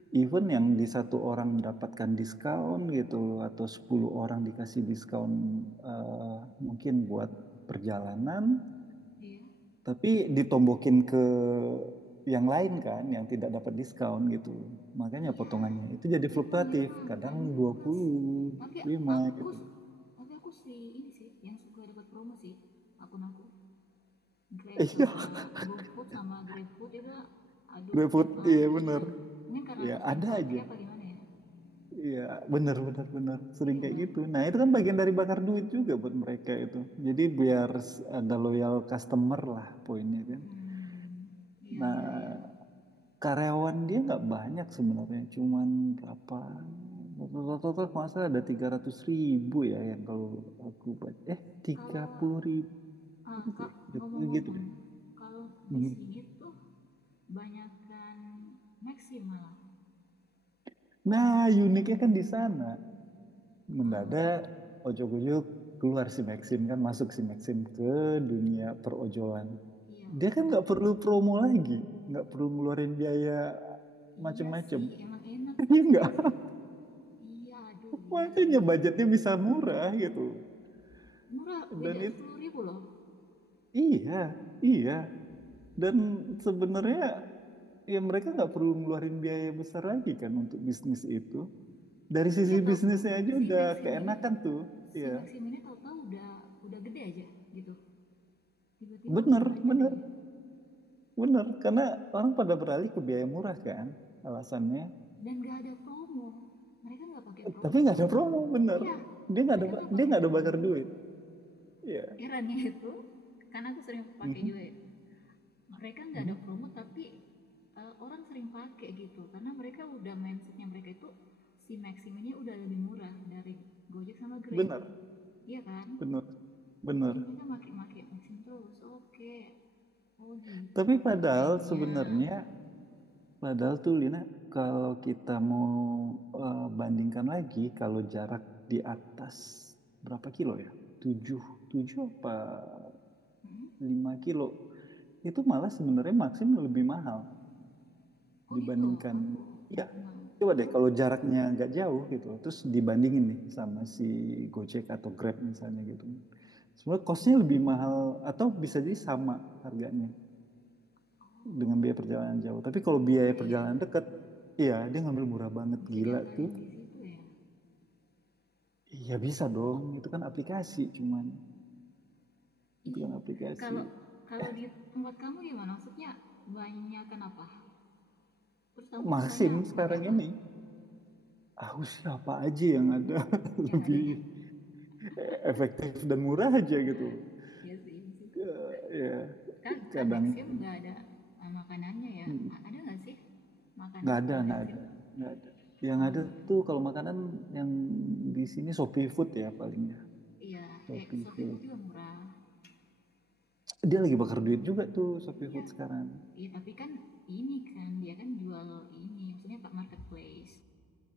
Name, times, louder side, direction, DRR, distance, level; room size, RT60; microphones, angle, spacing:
voice 1, 0.1-7.3 7.7-8.6 9.9-11.9 12.3-19.3 24.8-25.7 27.9-29.1 29.8-30.6 31.9-40.5 41.7-42.4 43.2-52.7 53.6-53.7 54.1-54.5 55.7-56.0 61.0-62.8 63.7-64.5 64.8-65.5 65.8-69.6 70.1-73.8 74.2-74.9 75.7-76.3 78.1-80.4 81.7-82.1 83.7-84.3 84.6-85.1 85.8-87.2 87.9-91.5 92.1-94.7 94.9-95.3 99.1-99.9 101.2-104.0 104.2-104.9 107.4-108.9 109.3-110.9 111.8-112.2 114.2-114.5 116.1-116.4 124.5-124.8 126.0-126.2 126.8-127.2 130.5-132.4 133.4-134.3 134.5-138.4 138.7-139.6 140.0-140.7 141.0-142.9 143.8-144.5 145.2-147.3 148.5-149.4 149.8-149.9 150.4-156.2 156.5-156.6 156.9-160.1 161.4-164.1 164.6-166.5 168.9-171.4 173.0-173.9 174.4-174.5 179.0-180.4 181.6-184.2 185.0-187.6 188.4-189.6 189.9-190.6 192.3-192.5 194.0-194.9 195.2-195.4 195.8-200.0 200.9-201.6 203.8-206.2, right 2 dB, 10° right, 10 dB, 0.7 m, -30 dB
voice 2, 9.2-9.5 15.2-15.8 16.3-17.9 18.6-19.6 20.2-22.6 23.0-23.5 24.5-27.3 27.7-29.1 29.5-32.3 33.7-34.3 40.3-42.5 51.7-52.4 53.2-54.8 55.2-56.6 57.3-59.6 63.8-64.2 69.9-70.2 74.2-76.3 77.2-78.7 81.3-82.9 92.4-92.8 93.4-94.2 94.8-97.9 98.8-100.1 105.2-106.5 106.8-108.1 108.7-109.1 109.5-110.7 112.2-113.1 113.5-114.7 115.7-117.2 117.8-121.2 121.7-124.7 125.5-126.1 127.0-129.6 130.2-130.7 131.3-132.4 143.4-143.7 147.4-147.5 148.5-150.7 161.2-161.8 163.1-163.8 165.8-167.3 172.8-173.1 173.4-173.9 174.3-177.7 178.8-180.2 183.7-184.1 185.1-185.6 187.0-187.1 187.6-188.3 188.7-188.8 189.6-193.3 193.8-194.9 195.9-196.5 200.4-202.7 205.4-205.8 206.4-210.6, left 3 dB, 25° left, 12 dB, 1.2 m, -43 dB
25.5 x 18.5 x 8.0 m, 2.7 s
cardioid pair, 90°, 36 cm